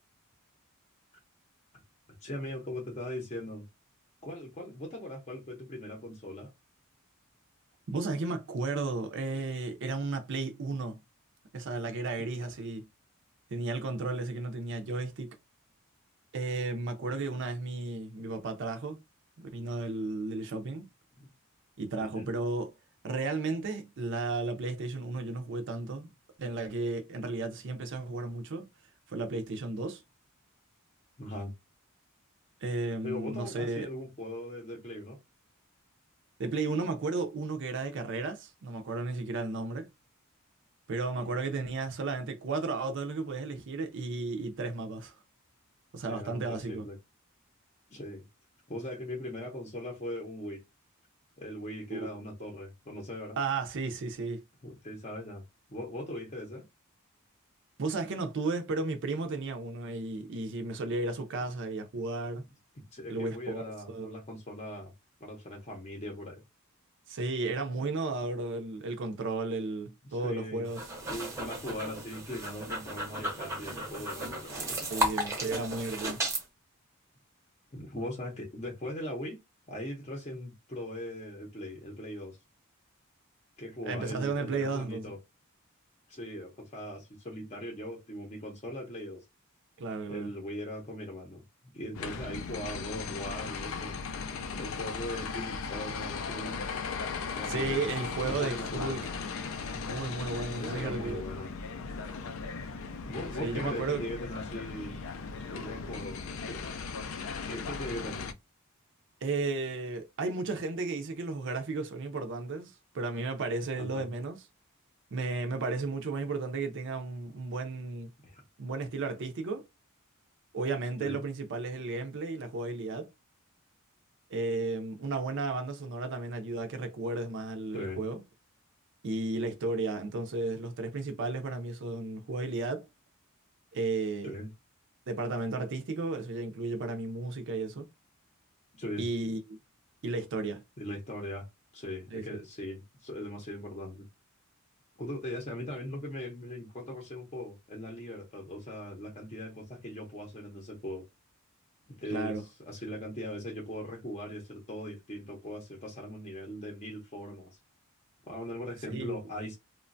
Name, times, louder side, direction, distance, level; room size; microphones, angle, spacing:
voice 1, 2.2-3.6 4.2-6.5 12.2-12.5 21.2-21.3 22.0-22.3 31.2-31.5 33.0-35.2 41.2-41.3 46.1-47.0 47.9-48.2 48.7-50.6 51.4-53.4 54.6-55.4 55.7-56.6 62.8-64.9 65.2-66.4 70.0-70.6 71.1-74.5 77.7-79.4 79.7-82.4 83.6-85.2 86.1-89.2 90.1-91.4 91.7-93.9 94.5-96.6 97.3-97.8 98.2-99.0 100.6-101.5 103.0-105.0 105.5-106.2 106.4-106.7 107.5-108.3 113.8-114.1 118.2-118.4 121.0-121.3 127.7-128.0 134.2-134.5 138.7-139.1 140.8-141.4 141.7-144.1 145.0-151.0 151.9-157.5 158.2-159.6, left 1 dB, 30° left, 0.6 m, -40 dB
voice 2, 7.9-11.0 11.5-12.8 13.5-15.4 16.3-19.0 19.5-20.9 21.8-22.7 23.0-26.1 26.4-28.7 29.1-30.0 32.6-33.9 36.4-39.9 40.9-45.1 45.9-46.9 51.9-52.1 53.4-54.4 57.8-62.4 63.1-64.2 67.1-70.8 74.9-76.2 83.8-85.1 89.8-90.3 97.5-99.0 99.7-101.2 103.4-104.1 109.2-114.4 115.1-118.1 118.6-119.6 120.5-123.1 124.3-128.2 129.0-132.9 133.7-134.3 135.1-137.9 139.0-139.4 140.0-140.6 142.1-142.4 152.1-152.4 158.9-159.2, right 3 dB, 60° right, 0.5 m, -34 dB
sound 1, 70.6-76.4, right 1 dB, 15° right, 0.6 m, -35 dB
sound 2, 91.9-108.3, left 5 dB, 65° left, 0.4 m, -37 dB
3.0 x 2.2 x 2.5 m
head